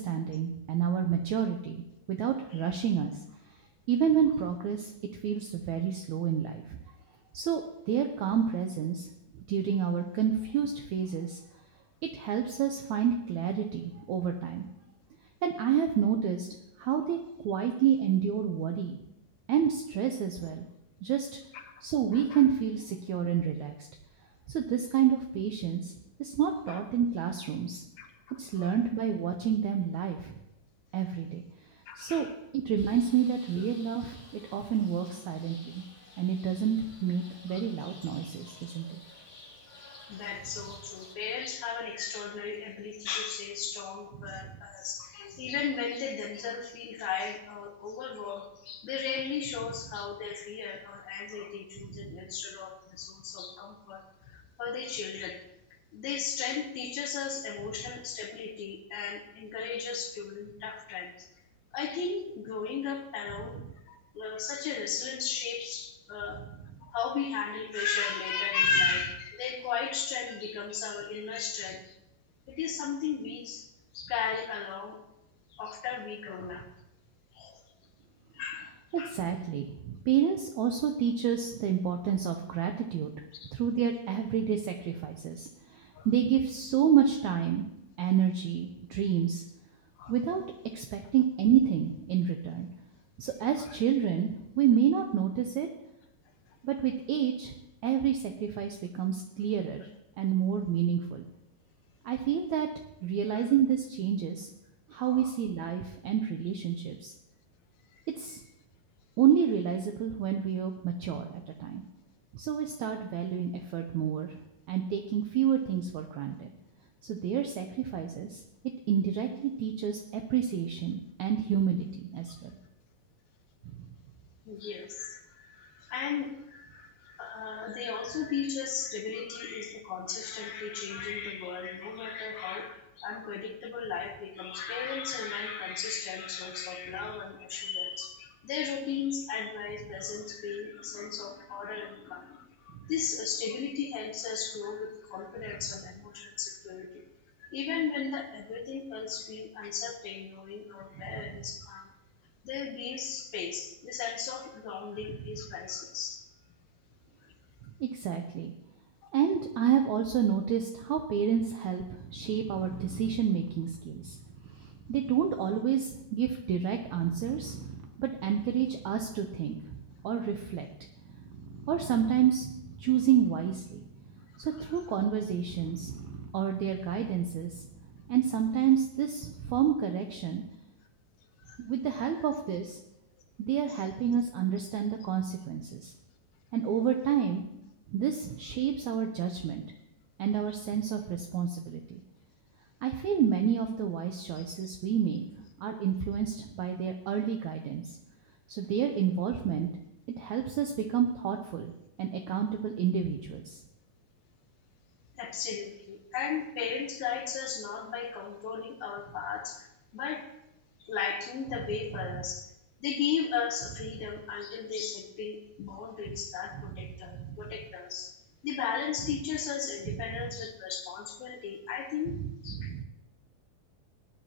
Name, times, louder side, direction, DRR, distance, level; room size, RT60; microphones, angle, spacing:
voice 1, 0.0-3.1 3.9-4.9 5.2-6.8 7.3-9.1 9.3-11.4 12.0-14.6 15.4-16.5 16.8-17.2 17.4-19.0 19.5-20.6 21.0-21.4 21.8-23.7 24.5-25.9 26.2-27.8 28.4-30.3 30.9-31.4 32.0-32.3 32.5-35.8 36.2-39.0 44.3-44.4 51.9-52.1 78.9-83.1 83.5-87.6 88.0-89.4 90.1-90.4 90.7-92.7 93.2-94.3 94.6-95.7 96.6-97.5 97.8-99.9 100.2-101.3 102.0-102.7 103.0-104.5 104.9-107.1 108.2-108.4 109.2-111.8 112.3-114.3 114.7-116.5 117.0-118.4 118.9-122.5 142.7-142.8 151.0-151.1 157.8-158.5 159.1-164.2 164.6-167.5 168.0-169.8 170.0-170.7 171.7-172.5 172.8-173.8 174.4-175.9 176.3-177.6 178.1-180.4 181.6-182.8 183.4-185.9 186.5-187.4 187.9-189.6 190.2-192.0 192.8-195.2 195.6-198.0 198.5-199.7 200.2-201.7 202.0-203.6 217.1-217.4 219.8-220.0 222.6-222.8, right 9 dB, 90° right, 5 dB, 1.6 m, -29 dB
voice 2, 22.1-22.4 26.7-26.8 28.0-28.7 31.9-32.3 37.5-37.6 40.1-55.4 55.9-61.3 61.7-66.4 66.8-72.0 72.5-73.7 73.9-75.0 75.5-76.7 77.3-77.6 78.3-79.2 83.3-83.5 85.9-86.1 90.0-90.1 93.6-93.8 103.3-103.5 105.1-105.3 122.3-122.4 124.5-147.0 147.4-151.9 152.4-156.3 157.2-157.3 174.5-174.8 181.5-181.6 194.4-194.7 205.1-209.7 209.9-210.3 210.8-212.5 212.8-218.2 218.4-222.2 222.4-222.8, left 7 dB, 85° left, 5 dB, 3.0 m, -36 dB
sound 1, 32.8-41.2, left 2 dB, 25° left, 2.0 m, -53 dB
sound 2, 161.9-179.1, right 5 dB, 65° right, 1.7 m, -47 dB
18.5 x 10.0 x 2.9 m, 0.85 s
omnidirectional pair, 4.2 m